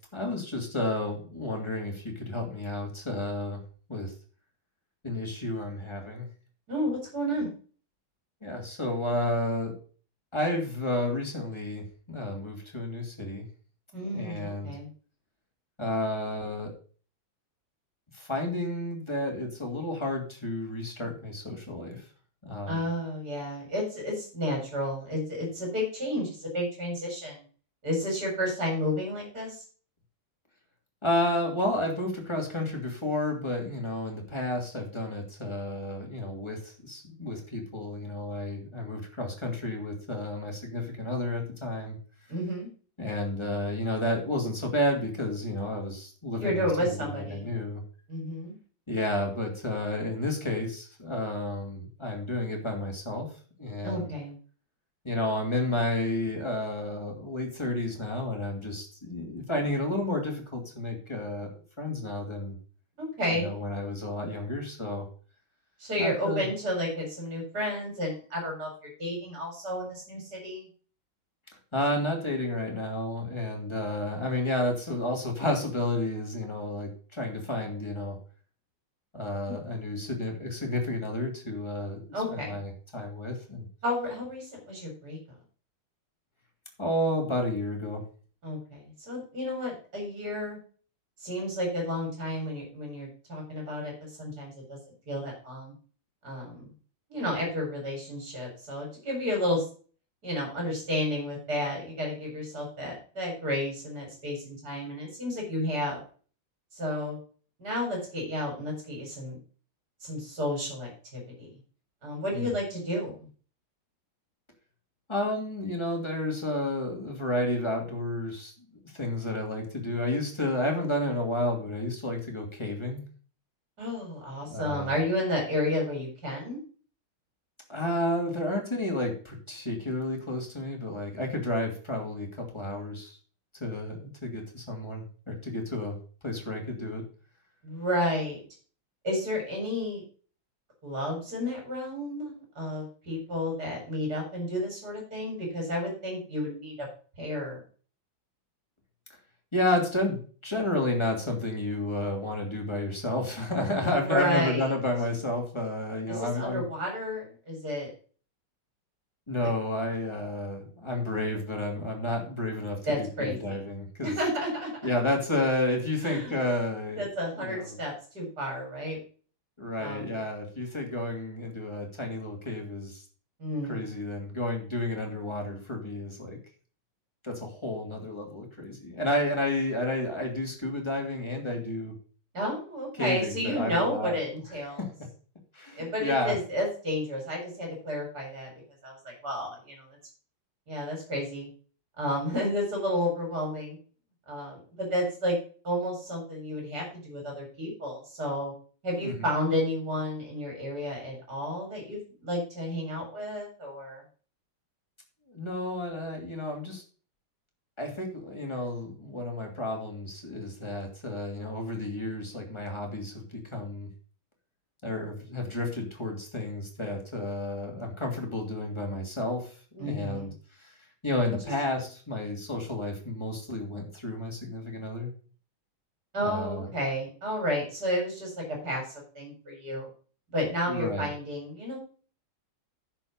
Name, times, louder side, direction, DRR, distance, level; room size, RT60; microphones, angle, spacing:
voice 1, 0.1-3.6 3.9-4.1 5.0-6.3 8.4-9.7 10.3-13.4 14.0-14.7 15.8-16.7 18.1-22.0 22.4-22.8 31.0-42.0 43.0-47.8 48.9-53.3 53.6-54.1 55.0-62.6 63.3-65.0 66.0-66.5 71.7-78.2 79.1-83.7 86.8-88.0 112.3-112.5 115.1-118.5 118.9-123.0 124.4-124.9 127.7-133.2 133.6-136.0 136.2-137.0 149.5-156.6 159.3-164.2 164.8-167.1 167.3-167.8 169.6-173.0 173.6-176.4 177.2-181.9 183.0-184.1 184.7-184.9 185.5-186.3 199.0-199.2 205.3-206.8 207.8-213.2 213.5-213.9 214.8-220.3 220.6-220.7 221.0-225.1 226.2-226.7 230.7-231.1, left 1 dB, 15° left, 1 dB, 2.9 m, -31 dB
voice 2, 6.7-7.5 13.9-14.9 22.7-27.4 27.8-29.6 42.3-42.7 46.4-47.5 48.1-48.5 53.8-54.4 63.0-63.6 65.8-68.7 69.0-70.7 79.5-79.6 82.1-82.6 83.8-85.2 88.4-90.6 91.2-94.8 95.1-95.7 96.2-96.7 97.1-99.6 100.2-106.0 106.7-107.2 107.6-109.4 110.0-111.6 112.0-113.2 123.8-126.6 137.6-138.4 139.0-140.0 140.8-146.9 147.2-147.6 153.9-154.7 156.1-157.9 159.4-159.5 162.9-163.6 164.0-164.7 166.0-166.4 167.0-169.0 169.8-170.2 173.4-173.9 182.3-184.8 185.7-188.5 188.8-190.0 190.7-191.5 192.0-193.8 194.3-195.4 195.6-198.5 198.8-204.0 219.8-220.3 221.3-221.4 226.1-228.8 229.1-229.9 230.3-231.8, left 1 dB, 45° right, 0 dB, 5.1 m, -31 dB
10.5 x 6.4 x 5.4 m, 0.40 s
omnidirectional pair, 2.3 m